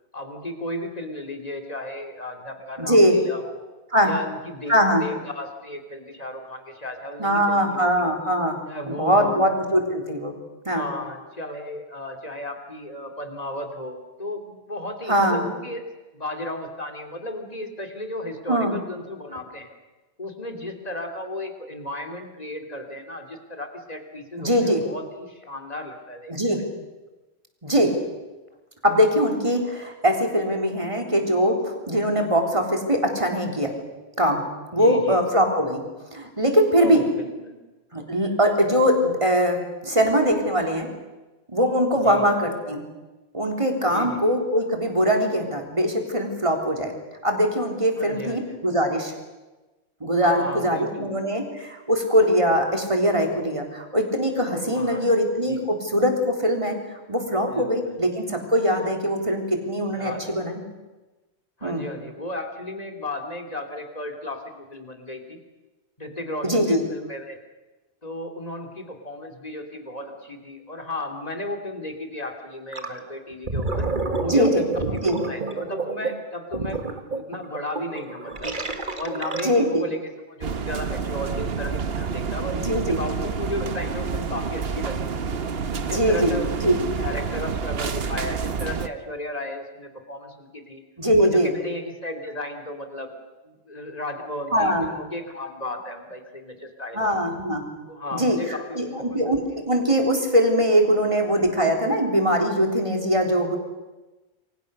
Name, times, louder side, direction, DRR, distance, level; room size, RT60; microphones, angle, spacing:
voice 1, 0.1-3.6 4.0-8.1 8.6-9.5 10.7-15.8 16.1-19.7 20.2-26.3 34.7-35.3 36.8-37.6 42.0-42.4 43.9-44.4 48.0-48.6 50.2-51.5 54.6-55.1 55.4-55.7 57.5-58.0 59.9-60.4 61.6-65.4 66.0-67.4 68.0-73.9 74.2-75.0 75.3-76.8 77.1-78.6 78.9-85.1 85.8-86.5 87.0-90.8 91.2-93.1 93.4-97.1 97.9-99.0, left 1 dB, 35° left, 5 dB, 3.1 m, -34 dB
voice 2, 2.8-3.2 3.9-4.1 4.7-5.1 7.2-8.6 8.9-10.3 10.7-10.9 15.1-15.5 18.5-18.7 24.4-24.8 26.3-26.6 27.6-27.9 28.8-33.7 34.2-34.4 34.7-35.8 36.1-37.0 37.9-40.9 41.5-42.8 43.3-46.9 47.2-49.1 50.0-56.8 57.1-60.6 61.6-61.9 66.4-66.8 74.2-74.6 75.0-75.2 79.4-79.9 82.5-83.0 85.7-86.7 91.0-91.5 94.5-94.9 97.0-97.6 98.1-103.6, equal, 30° right, 3 dB, 3.7 m, -22 dB
Gurgling, 72.7-73.0 73.3-79.8, right 3 dB, 50° right, 2.0 m, -29 dB
sound 1, 80.4-88.9, right 5 dB, 65° right, 1.3 m, -28 dB
28.5 x 23.5 x 6.6 m, 1.1 s
omnidirectional pair, 1.1 m